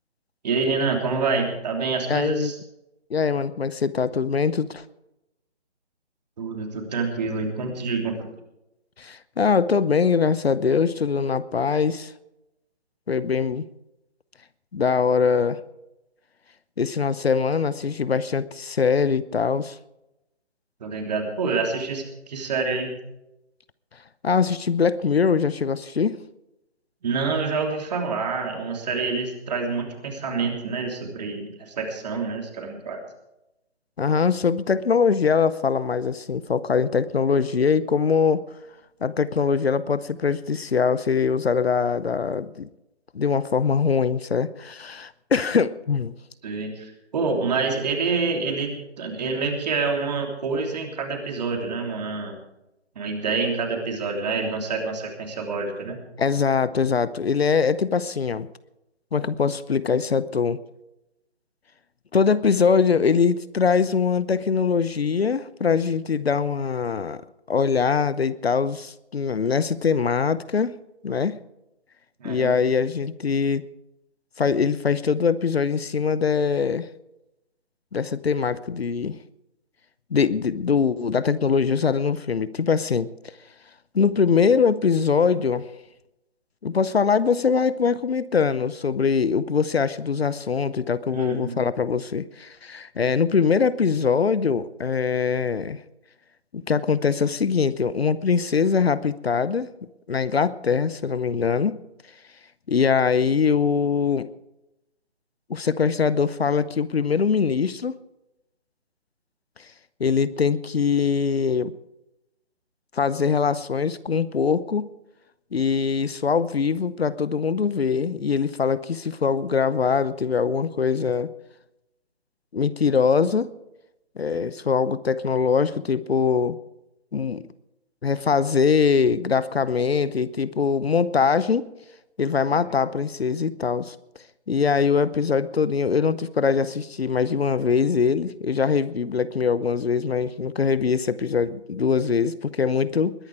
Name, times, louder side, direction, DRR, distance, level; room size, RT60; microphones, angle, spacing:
voice 1, 0.4-2.6 6.4-8.3 20.8-23.0 27.0-33.0 46.4-52.4 52.9-56.0 72.2-72.6 91.1-91.7, right 4 dB, 35° right, 3 dB, 3.2 m, -27 dB
voice 2, 2.1-2.5 3.1-4.8 9.0-12.1 13.1-13.6 14.7-15.6 16.8-19.8 24.2-26.2 34.0-38.4 39.0-42.7 43.1-46.1 56.2-58.5 59.1-60.6 62.1-67.2 67.5-70.8 71.0-71.3 72.2-73.6 74.4-76.9 77.9-79.2 80.1-83.1 83.9-85.7 86.6-95.8 96.7-99.7 100.1-101.7 102.7-104.3 105.5-108.0 110.0-111.7 112.9-114.9 115.5-121.3 122.5-123.5 124.2-126.6 127.1-127.4 128.0-131.7 132.2-134.0 134.5-143.1, left 6 dB, 60° left, 17 dB, 0.8 m, -22 dB
21.0 x 10.5 x 4.8 m, 0.91 s
figure-of-eight pair, 150°, 34 cm